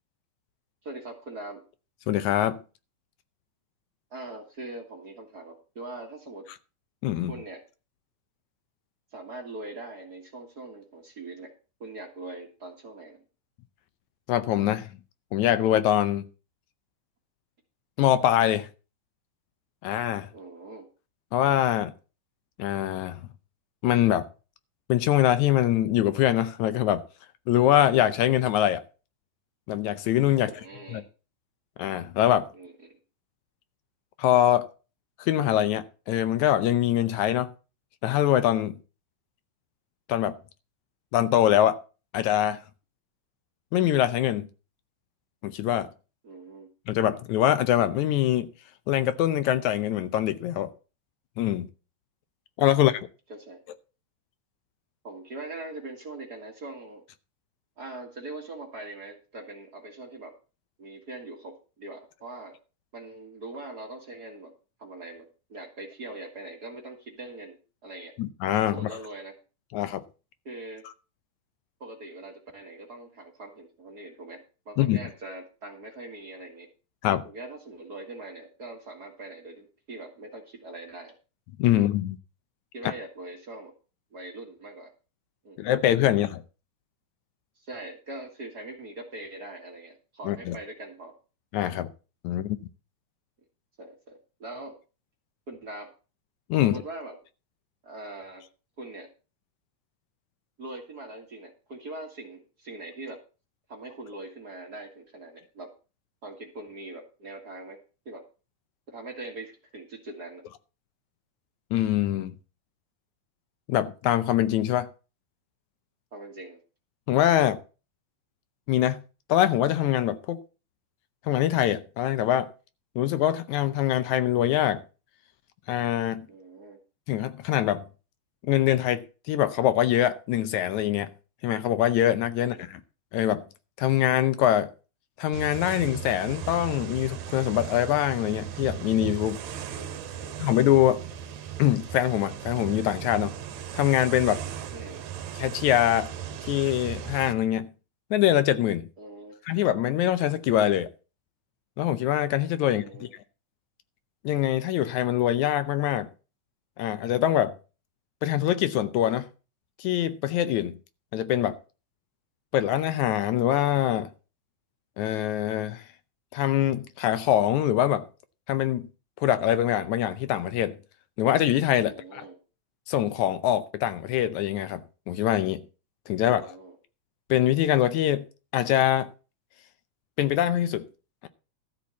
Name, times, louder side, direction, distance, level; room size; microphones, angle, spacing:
voice 1, 0.8-1.6 4.1-6.5 7.3-7.6 9.1-11.5 11.8-13.2 20.3-20.9 30.3-31.0 32.5-33.0 46.2-46.7 52.7-52.9 53.3-53.6 55.0-57.0 57.8-60.4 60.8-62.6 62.9-64.5 64.8-68.1 68.7-69.3 70.5-70.8 71.8-76.7 77.2-81.1 81.7-81.9 82.7-83.7 84.1-84.9 85.4-85.6 86.1-86.2 87.6-91.1 91.7-91.8 93.8-94.8 95.5-95.9 96.6-97.2 97.8-98.4 98.8-99.1 100.6-103.2 103.7-105.7 106.2-107.8 108.1-108.2 108.9-110.4 116.1-116.6 126.3-126.8 132.4-132.7 139.7-140.4 144.7-145.1 149.0-149.4 152.6-153.1 171.8-172.4 176.2-176.8, right 2 dB, 40° right, 1.7 m, -42 dB
voice 2, 2.1-2.6 7.0-7.3 14.3-14.9 15.3-16.3 18.0-18.7 19.8-20.3 21.3-21.9 22.6-23.2 23.8-24.3 24.9-27.0 27.5-28.8 29.7-30.5 30.9-31.0 31.8-32.5 34.2-34.7 35.2-37.5 38.0-38.8 40.1-40.4 41.1-41.8 42.1-42.6 43.7-44.5 45.4-45.9 46.9-48.5 48.9-50.7 51.4-51.7 52.6-53.0 68.2-68.9 69.7-70.0 74.8-75.0 77.0-77.2 81.6-82.2 85.6-86.4 90.3-90.6 91.5-91.9 92.2-92.6 96.5-96.8 111.7-112.3 113.7-114.9 117.1-117.6 118.7-119.0 119.3-120.4 121.3-122.5 123.0-124.8 125.7-126.3 127.1-127.8 128.4-131.1 131.4-132.8 133.1-133.4 133.8-134.7 135.2-139.4 140.4-141.0 141.6-143.3 143.7-144.4 145.4-146.1 146.4-147.7 148.1-148.9 149.5-150.9 151.8-153.1 154.2-156.1 156.8-157.5 158.2-159.3 159.8-160.8 161.1-161.6 162.5-164.1 165.0-165.8 166.3-168.1 168.5-168.9 169.2-170.8 171.2-172.3 172.9-174.8 175.1-175.6 176.1-176.6 177.3-178.2 178.5-179.1 180.2-180.8 181.2-181.3, left 12 dB, 75° left, 2.0 m, -23 dB
sound 1, 135.3-147.3, right 9 dB, 70° right, 2.2 m, -37 dB
13.0 x 4.4 x 8.2 m
omnidirectional pair, 3.5 m